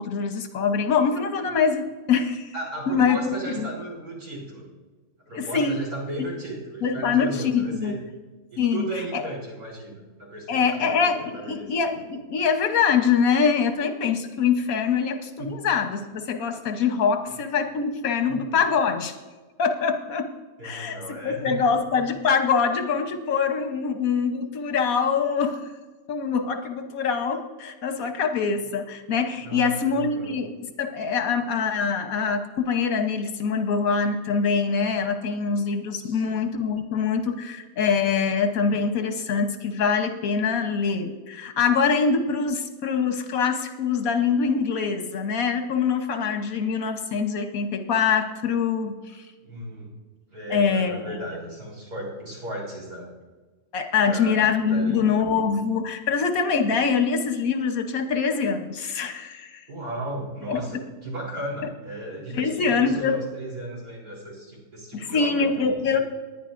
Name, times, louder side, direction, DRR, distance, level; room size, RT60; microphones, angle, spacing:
voice 1, 0.0-2.5 2.9-3.7 5.4-5.7 6.8-8.0 8.6-8.9 10.5-19.1 19.6-20.3 20.6-21.0 21.2-25.6 26.1-30.5 30.8-49.2 50.5-51.0 53.7-59.6 60.5-60.6 62.3-63.2 64.9-66.0, left 5 dB, 75° left, 6 dB, 1.5 m, -24 dB
voice 2, 2.5-4.7 5.3-8.0 8.5-11.7 15.4-15.7 17.2-17.4 18.3-18.4 20.6-21.7 29.4-30.3 36.0-36.4 49.4-50.0 50.3-53.1 54.0-55.1 59.7-66.0, right 1 dB, 90° right, -4 dB, 4.2 m, -36 dB
19.0 x 10.0 x 2.6 m, 1.3 s
omnidirectional pair, 1.5 m